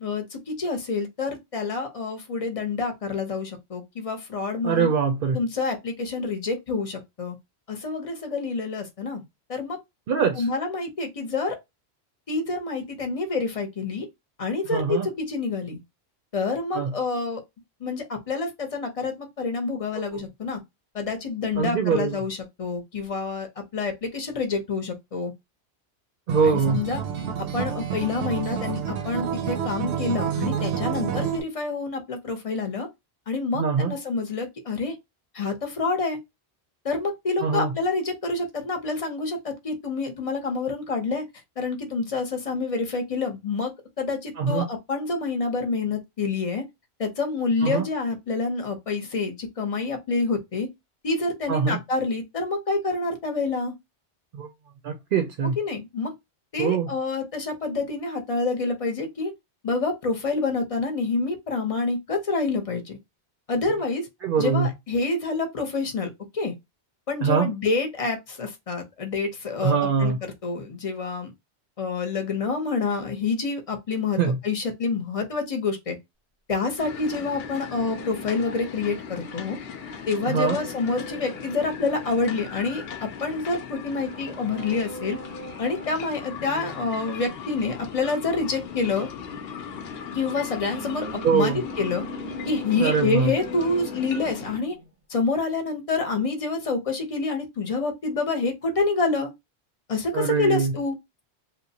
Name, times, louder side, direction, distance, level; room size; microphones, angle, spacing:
voice 1, 0.0-4.9 5.3-7.4 7.7-9.2 9.5-9.8 10.4-11.6 12.3-14.1 14.4-15.8 16.3-17.4 17.8-20.6 20.9-25.3 26.4-27.0 27.4-32.9 33.3-35.0 35.3-36.2 36.8-41.2 41.6-43.7 44.0-46.6 47.0-50.7 51.0-53.7 55.6-56.1 56.5-59.3 59.6-63.0 63.5-64.1 64.4-66.5 67.1-71.3 71.8-74.2 74.4-76.0 76.5-79.6 80.1-85.2 85.6-89.1 90.1-92.0 92.5-94.8 95.1-99.3 99.9-100.9, left 3 dB, 35° left, 0.7 m, -27 dB
voice 2, 4.6-5.4 10.1-10.5 14.7-15.1 16.7-17.0 20.1-20.2 21.6-22.2 26.3-26.8 33.5-34.0 37.4-37.8 44.4-44.7 47.6-47.9 51.5-51.8 54.3-54.5 54.8-55.6 56.6-56.9 63.7-63.8 64.2-64.7 67.2-67.5 69.6-70.2 74.2-74.4 80.3-80.6 91.2-91.6 92.8-93.3 100.1-100.8, right 6 dB, 60° right, 0.6 m, -23 dB
Acoustic guitar, 26.3-31.4, right 8 dB, 85° right, 0.9 m, -29 dB
sound 1, 76.8-94.6, left 7 dB, 70° left, 0.8 m, -38 dB
sound 2, 77.1-82.9 83.9-87.0 89.7-94.9 95.2-95.3, equal, 15° right, 0.7 m, -42 dB
3.0 x 2.0 x 2.7 m
omnidirectional pair, 1.1 m